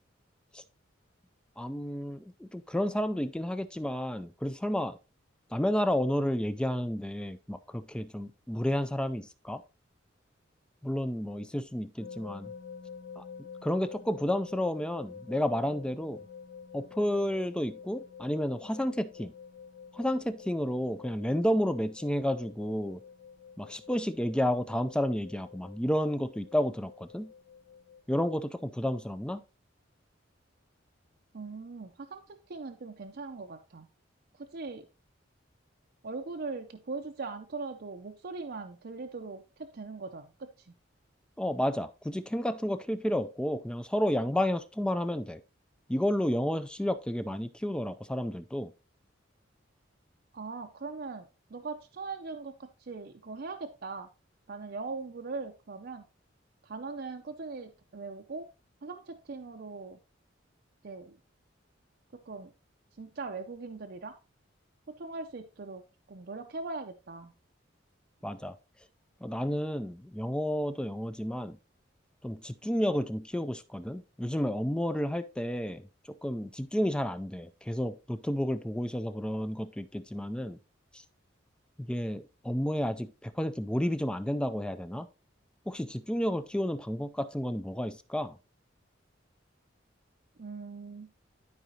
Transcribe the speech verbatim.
암, 좀 그런 사람도 있긴 하겠지만, 그래도 설마 남의 나라 언어를 얘기하는데 막 그렇게 좀 무례한 사람이 있을까? 물론 뭐 있을 수는 있겠지만, 아, 그런 게 조금 부담스러우면 내가 말한 대로 어플도 있고 아니면 화상 채팅, 화상 채팅으로 그냥 랜덤으로 매칭해가지고 막 십 분씩 얘기하고 다음 사람 얘기하고 막 이런 것도 있다고 들었거든? 이런 것도 조금 부담스럽나? 음, 화상 채팅은 좀 괜찮은 것 같아. 굳이 얼굴을 이렇게 보여주지 않더라도 목소리만 들리도록 해도 되는 거잖아. 그치? 어, 맞아. 굳이 캠 같은 거 킬 필요 없고 그냥 서로 양방향 소통만 하면 돼. 이걸로 영어 실력 되게 많이 키우더라고, 사람들도. 아, 그러면 너가 추천해준 것 같이 이거 해야겠다. 나는 영어 공부를 그러면 단어는 꾸준히 외우고 화상 채팅으로 이제 조금 진짜 외국인들이랑 소통할 수 있도록 조금 노력해봐야겠다. 맞아. 어, 나는 영어도 영어지만 좀 집중력을 좀 키우고 싶거든. 요즘에 업무를 할 때 조금 집중이 잘 안 돼. 계속 노트북을 보고 있어서 그런 것도 있겠지만은 이게 업무에 아직 백 퍼센트 몰입이 좀 안 된다고 해야 되나? 혹시 집중력을 키우는 방법 같은 건 뭐가 있을까? 음,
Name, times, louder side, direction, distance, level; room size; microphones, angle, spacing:
voice 1, 1.6-5.0 5.5-9.6 10.8-12.5 13.2-13.3 13.6-16.2 16.7-19.3 19.9-23.0 23.6-27.3 28.1-29.4 41.4-45.4 45.9-48.7 68.2-68.6 69.2-71.6 72.2-75.9 76.2-80.6 80.9-81.0 81.8-85.1 85.7-88.4, equal, 5° left, 0.3 m, -31 dB
sound 1, 12.0-28.0, left 6 dB, 70° left, 0.6 m, -48 dB
voice 2, 31.3-33.9 34.3-34.9 36.0-40.7 50.3-54.1 54.5-56.0 56.6-58.5 58.8-60.0 60.8-61.2 62.1-62.5 63.0-64.2 64.9-67.3 90.4-91.1, right 4 dB, 55° right, 0.6 m, -40 dB
12.0 x 4.9 x 2.8 m
head